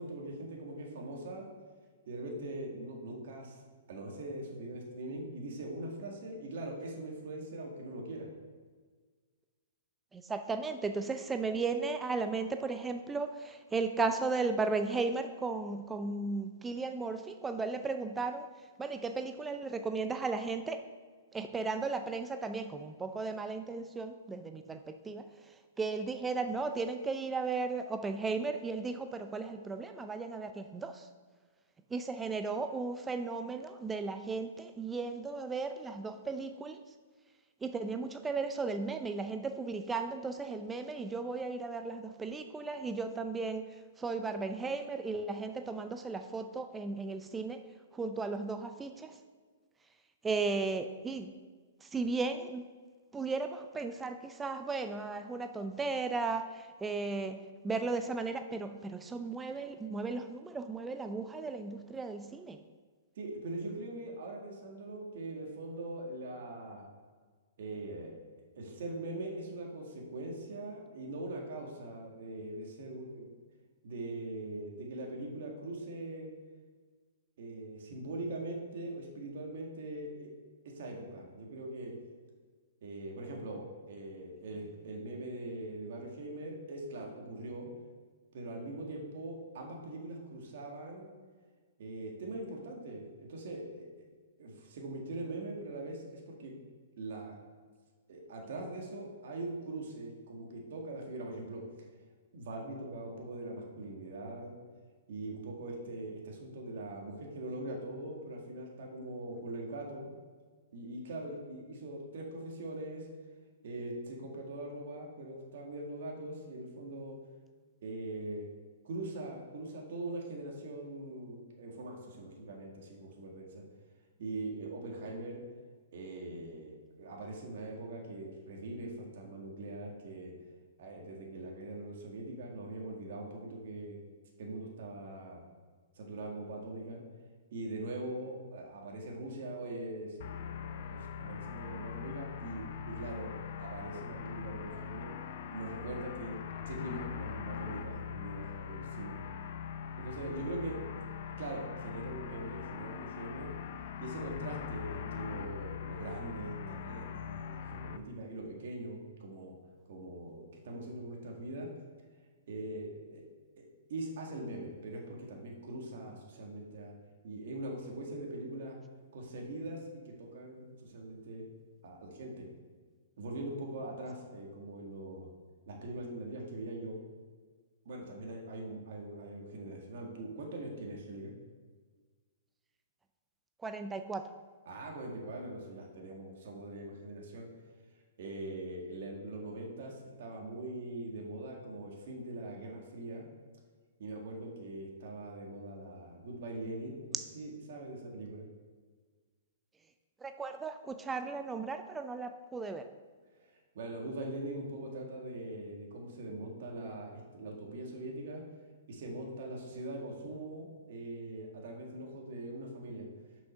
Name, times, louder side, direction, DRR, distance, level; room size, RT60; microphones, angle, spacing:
voice 1, 0.0-1.5 2.1-3.6 3.9-8.3 63.2-66.8 67.6-68.2 68.6-73.3 73.8-76.3 77.4-80.3 80.7-81.9 82.8-87.7 88.3-91.1 91.8-93.9 94.4-96.5 97.0-97.4 98.1-101.6 102.3-104.5 105.1-110.1 110.7-113.1 113.6-117.2 117.8-118.5 118.8-123.6 124.2-125.4 125.9-130.3 130.8-134.0 134.4-135.4 136.0-137.0 137.5-143.3 143.6-145.1 145.5-146.4 146.7-149.2 150.0-153.5 154.0-159.6 159.9-161.7 162.5-163.2 163.6-166.9 167.2-168.8 169.1-171.4 171.8-172.5 173.2-175.3 175.7-177.0 177.9-181.3 184.7-187.5 188.2-193.3 194.0-198.4 203.4-203.5 203.7-208.4 208.9-213.1, right 2 dB, 65° right, 0 dB, 1.9 m, -42 dB
voice 2, 10.1-18.5 18.8-20.8 21.3-31.1 31.9-36.8 37.6-43.6 44.0-47.6 47.9-49.2 50.2-51.3 51.8-52.7 53.1-57.4 57.6-62.6 183.6-184.2 200.2-202.9, right 4 dB, 10° right, 7 dB, 0.4 m, -35 dB
sound 1, 140.2-158.0, left 7 dB, 55° left, 0.6 m, -42 dB
6.2 x 5.7 x 5.5 m, 1.5 s
hypercardioid pair, 145°, 0 cm